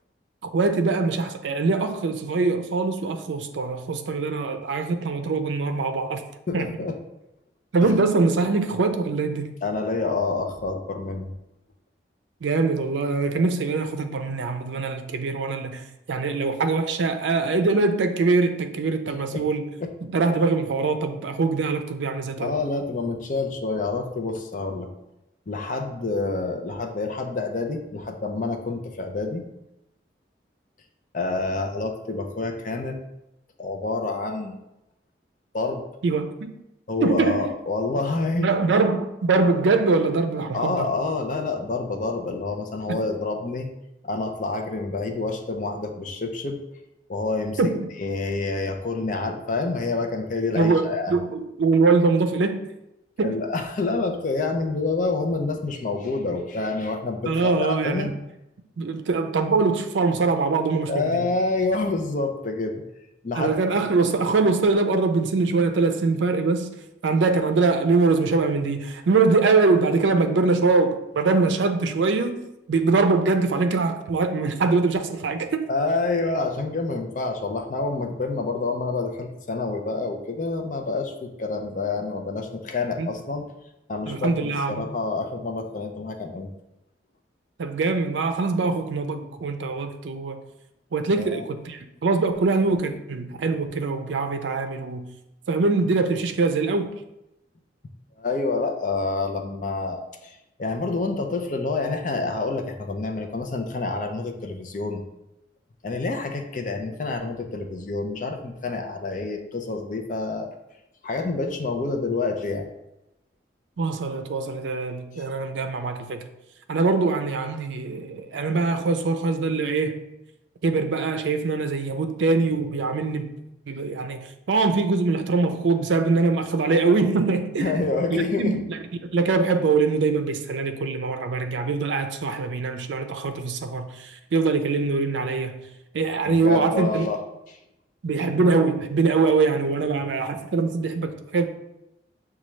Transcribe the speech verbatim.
اخواتي بقى مش احسن، يعني ليا اخ صغير خالص واخ وسطاني. اخ وسطاني ده انا عيطنا مضروب بالنار مع بعض. طب انت اصلا مصحح لك اخوات ولا ايه الدنيا؟ انا ليا اه اخ اكبر مني. جامد والله. انا كان نفسي يبقى لي اخوات اكبر مني يا عم، ده انا الكبير وانا اللي يعني لو حاجه وحشه آه، ايه ده؟ لا انت الكبير، انت الكبير، انت المسؤول، انت رايح دماغي من الحوارات. طب اخوك ده علاقته بيه عامل ازاي اه طيب؟ لا، تبقى متشال شويه. عرفت؟ بص هقول لك. لحد لحد ايه لحد اعدادي، لحد اما انا كنت في اعدادي. آه علاقتي باخويا كانت عباره عن ضرب. ايوه. هو والله. ضرب ضرب بجد ولا ضرب حركات ضرب؟ اه اه لا لا، ضرب ضرب اللي هو مثلا هو يضربني، انا اطلع اجري من بعيد واشتم واحده بالشبشب، وهو يمسكني ياكلني على فاهم. هي بقى كانت هي دي طب العيشه يعني. والوالده مضاف اليه؟ لا لا لا، بت- يعني بيبقى بقى وهم الناس مش موجوده وبتاع يعني، واحنا اه بنتخانق اه عندنا. يعني بتطبقوا اللي بتشوفوه على المصارعه مع بعض هم مش موجودين. ايوه بالظبط كده. انا لحد كان اخر وس- اخويا الوسطاني ده مقرب من سني شويه، ثلاث سنين فرق بس. عندها كان عندنا ميموريز مشابهه من دي. الميموريز دي قوي وبعد كده لما كبرنا شويه وبدأنا شد شويه ب- بضربه بجد، فعليك كده من لحد دلوقتي مش احسن حاجه. ايوه، عشان كده ما ينفعش والله. احنا اول ما كبرنا برضه، اول ما انا بقى دخلت ثانوي بقى وكده، ما بقاش في الكلام ده يعني، ما بقناش نتخانق اصلا. انا مش الحمد فاكر لله يا عم. الصراحه اخر مره اتخانقت معاها كان امتى. طب جامد بقى، خلاص بقى اخوك نضج وانت نضجت و... وهتلاقيك اه كنت يعني خلاص بقى كل واحد هو كان حلو كده وبيعرف يتعامل و... فاهمين الدنيا ما بتمشيش كده زي الاول. ايوه. لا آه لما يعني برضه وانت طفل اللي هو يعني، احنا هقول لك احنا كنا بنعمل ايه. كنا مثلا نتخانق على ريموت التلفزيون. يعني ليه حاجات كده يعني، نتخانق على ريموت التلفزيون، مش عارف نتخانق على ايه القصص دي. فحاجات ما بقتش موجوده دلوقتي يعني. وصلت وصلت يا غالي، يعني انا مجمع معاك الفكره. انا برضو يعني عندي، انا بقى اخويا الصغير خالص ده اللي ايه كبر بقى شايفني انا زي ابوه التاني وبيعاملني ب- ب- يعني طبعا في جزء من الاحترام مفقود بسبب ان انا مأخذ عليه قوي. ايوه لكن اكيد. لكن لكن انا بحبه قوي لانه دايما بيستناني كل ما مره برجع، بيفضل قاعد صاحي ما بينامش لو انا اتاخرت في السفر، يفضل يكلمني ويرن عليا. يعني هو بجد عارف انت، والله. بيحبني قوي، بيحبني قوي قوي يعني. وانا بقى عارف انت لما حد يحبك تحب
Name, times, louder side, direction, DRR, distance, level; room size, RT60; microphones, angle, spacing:
voice 1, 0.5-6.2 6.5-6.7 7.7-9.5 12.4-19.7 20.1-22.5 36.0-36.5 37.0-37.5 38.4-40.9 42.9-43.0 47.6-47.9 50.6-52.7 53.2-53.4 57.3-58.1 58.8-61.3 63.4-66.8 67.0-72.4 72.7-75.7 83.0-83.1 84.1-84.9 87.6-90.4 90.9-95.1 95.5-96.9 113.8-116.3 116.7-120.0 120.6-123.3 123.7-127.7 128.1-128.8 129.1-135.6 135.9-137.1 138.0-141.5, right 3 dB, 85° right, 7 dB, 0.4 m, -23 dB
voice 2, 6.5-7.0 7.8-7.9 9.6-11.3 19.3-19.4 19.8-19.9 22.4-24.9 25.5-29.4 31.1-33.0 33.6-34.6 35.5-35.8 36.9-38.5 40.5-43.7 44.0-46.6 47.1-47.7 48.0-51.2 53.2-58.1 60.9-62.8 63.2-63.5 75.7-83.5 83.9-86.5 91.2-91.5 98.2-105.0 105.8-110.5 111.0-112.7 115.2-115.3 127.6-128.6 136.2-137.2, left 3 dB, 45° left, 5 dB, 0.5 m, -27 dB
6.9 x 2.3 x 3.1 m, 0.90 s
head